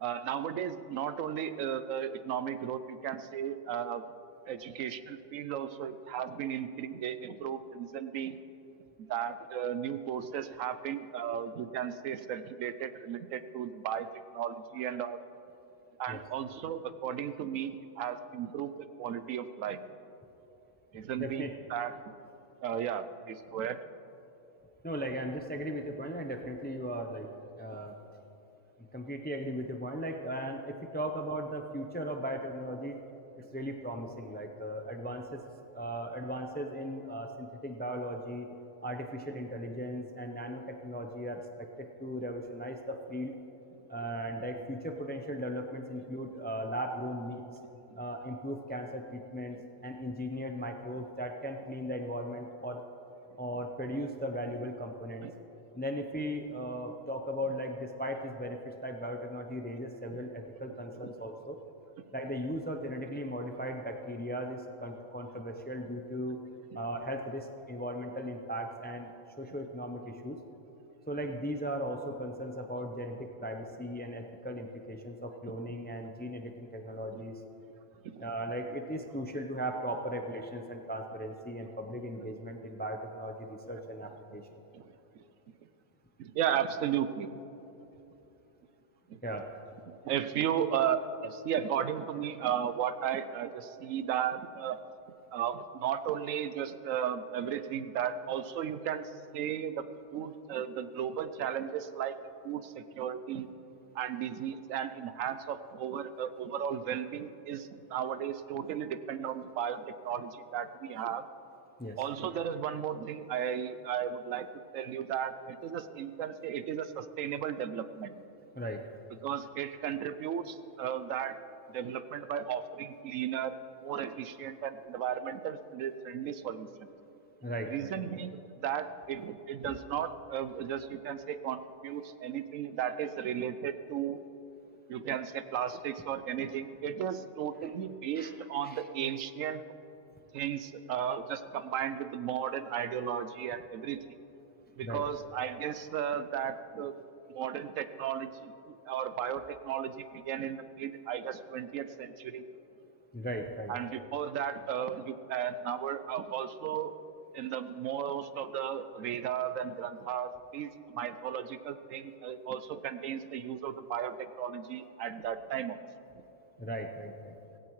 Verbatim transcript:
Uh, nowadays, not only uh, the economic growth, you can say uh, educational field also it has been incre- uh, improved. Reason being that uh, new courses have been, uh, you can say, circulated related to the biotechnology and all. And Yes, also, according to me, it has improved the quality of life. Reason being definitely. that, uh, yeah, please go ahead. No, like I'm just agree with your point. Like definitely you are like uh, completely agree with your point. Like, and if we talk about the future of biotechnology, it's really promising. Like uh, advances, uh, advances in uh, synthetic biology, artificial intelligence, and nanotechnology are expected to revolutionize the field. And like future potential developments include uh, lab-grown meats, uh, improved cancer treatments, and engineered microbes that can clean the environment or or produce the valuable components. And then if we uh, talk about like despite its benefits, like biotechnology raises several ethical concerns also. Like the use of genetically modified bacteria is con- controversial due to uh, health risk, environmental impacts, and socio-economic issues. So like these are also concerns about genetic privacy and ethical implications of cloning and gene editing technologies. Uh, like it is crucial to have proper regulations and transparency and public engagement in biotechnology research and application. Yeah, absolutely. Yeah. If you uh, see, according to me, uh, what I uh, just see that uh, uh, not only just uh, everything that also you can say the food, uh, the global challenges like food security and disease and enhance of over uh, overall well-being is nowadays totally depend on the biotechnology that we have. Yes. Also, there is one more thing I I would like to tell you that it is a you can say it is a sustainable development Right. because it contributes uh, that development by offering cleaner, more efficient, and environmental friendly solutions. Right. Right. Reason being that it it does not uh, just you can say contributes anything that is related to you can say plastics or anything. It is totally based on the ancient things uh, just combined with the modern ideology and everything Right. because I guess uh, that uh, modern technology or biotechnology began in the mid, I guess, twentieth century, Right. Right. and before that, uh, you and now uh, also in the most of the Vedas and Granthas, these mythological thing uh, also contains the use of the biotechnology at that time also. Right. Right. Right.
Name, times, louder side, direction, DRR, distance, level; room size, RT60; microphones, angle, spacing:
voice 1, 0.0-4.0 4.5-8.4 9.1-14.1 14.3-15.2 16.0-19.8 20.9-22.0 22.6-23.8 55.2-55.3 60.1-60.2 61.0-61.1 78.0-78.2 84.7-84.9 86.2-87.3 89.1-89.2 89.9-94.8 95.3-99.9 100.1-102.2 102.4-103.5 103.9-111.2 112.0-114.5 114.7-118.1 119.2-121.4 121.7-126.7 127.7-134.2 134.9-139.6 140.3-144.0 144.8-146.9 147.3-152.5 153.7-156.9 157.3-165.8 166.2-166.3, right 9 dB, 80° right, 12 dB, 1.0 m, -35 dB
voice 2, 21.2-21.5 24.8-27.3 27.6-27.9 28.9-33.0 33.5-35.4 35.7-38.5 38.8-43.4 43.9-47.4 48.0-49.6 49.8-52.8 53.4-55.3 55.7-61.6 62.1-66.4 66.7-69.1 69.4-70.4 71.1-77.4 78.2-84.5 89.2-89.5 111.8-112.0 118.6-118.8 127.4-127.9 129.6-129.7 137.6-137.7 138.1-138.3 138.6-138.8 144.8-145.0 153.1-153.7 166.6-167.3, equal, 10° left, 4 dB, 0.4 m, -37 dB
17.5 x 16.5 x 3.2 m, 3.0 s
omnidirectional pair, 1.3 m